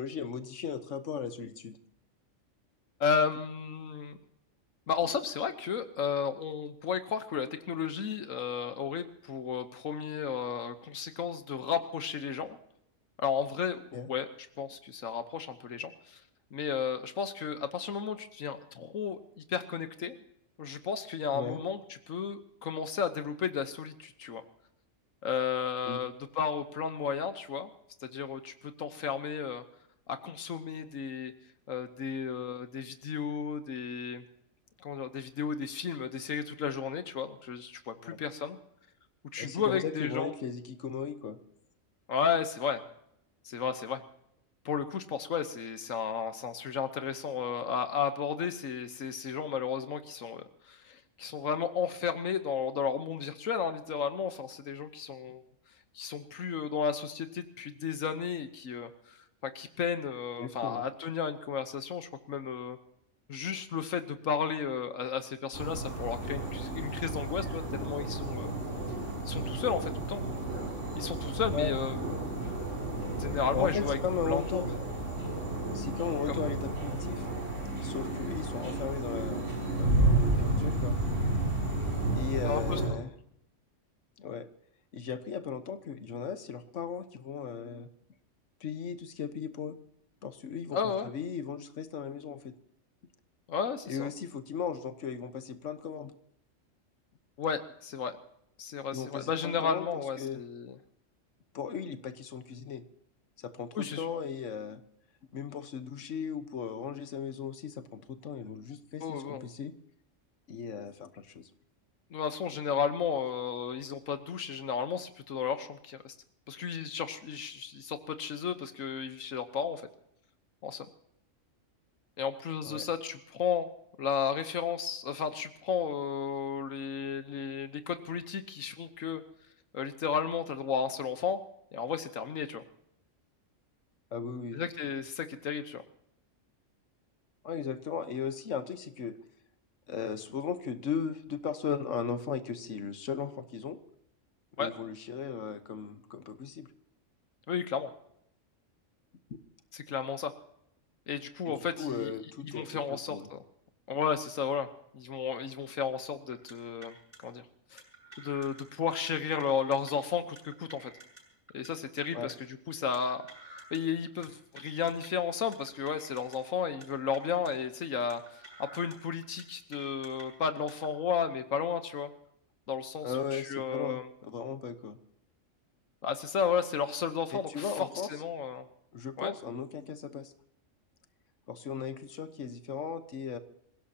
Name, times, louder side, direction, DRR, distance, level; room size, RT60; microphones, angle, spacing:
voice 1, 0.0-1.8 13.9-14.1 21.3-21.6 25.9-26.0 38.0-38.2 39.4-41.4 60.4-60.9 71.5-71.7 73.5-74.7 75.7-77.3 77.8-79.5 79.7-81.0 82.1-83.1 84.2-84.5 84.9-87.9 88.6-89.8 90.2-92.5 93.9-96.1 98.9-99.9 100.2-100.4 101.5-102.8 103.4-104.8 105.3-109.7 110.5-111.4 122.6-122.9 134.1-134.6 137.4-139.1 139.9-143.8 144.6-146.7 151.5-153.3 162.1-162.3 173.0-175.0 177.3-178.1 178.9-180.3 181.5-183.4, left 7 dB, 70° left, 10 dB, 1.4 m, -37 dB
voice 2, 3.0-4.2 4.9-12.6 13.2-14.3 14.6-16.2 16.5-19.2 19.5-20.2 20.6-21.8 22.1-24.4 25.2-27.7 28.0-29.6 30.1-31.3 31.7-34.2 34.8-38.6 39.3-40.3 42.1-42.8 43.4-44.0 44.6-55.4 55.9-62.8 63.3-68.5 69.2-70.2 70.9-72.0 73.2-74.0 74.3-74.8 76.3-76.4 82.4-83.0 90.7-91.1 93.5-94.1 97.4-98.2 98.6-100.8 103.7-104.1 109.0-109.4 112.1-116.1 116.5-119.8 120.6-120.9 122.2-123.7 124.0-129.2 129.7-131.4 131.7-132.6 134.5-135.8 144.6-144.7 147.5-147.9 149.7-150.3 151.1-152.1 152.4-153.4 153.9-154.7 154.9-156.9 157.2-157.4 157.7-157.8 158.2-160.9 161.5-172.1 172.7-174.1 176.0-178.7 179.2-179.3, left 7 dB, 85° left, 9 dB, 1.4 m, -33 dB
sound 1, 65.5-82.9, right 2 dB, 70° right, 6.6 m, -32 dB
sound 2, 156.3-156.5 156.8-157.2 157.8-158.6 158.9-159.1 159.4-159.9 160.4-161.2 161.5-161.7 162.0-162.3 162.9-163.8 164.1-164.3 164.6-165.1 165.5-166.4 166.6-166.9 167.1-167.5 168.1-169.0 169.2-169.4 169.7-170.2 170.7-170.9, right 1 dB, 10° left, 5.6 m, -50 dB
26.5 x 16.5 x 2.8 m, 0.74 s
omnidirectional pair, 1.3 m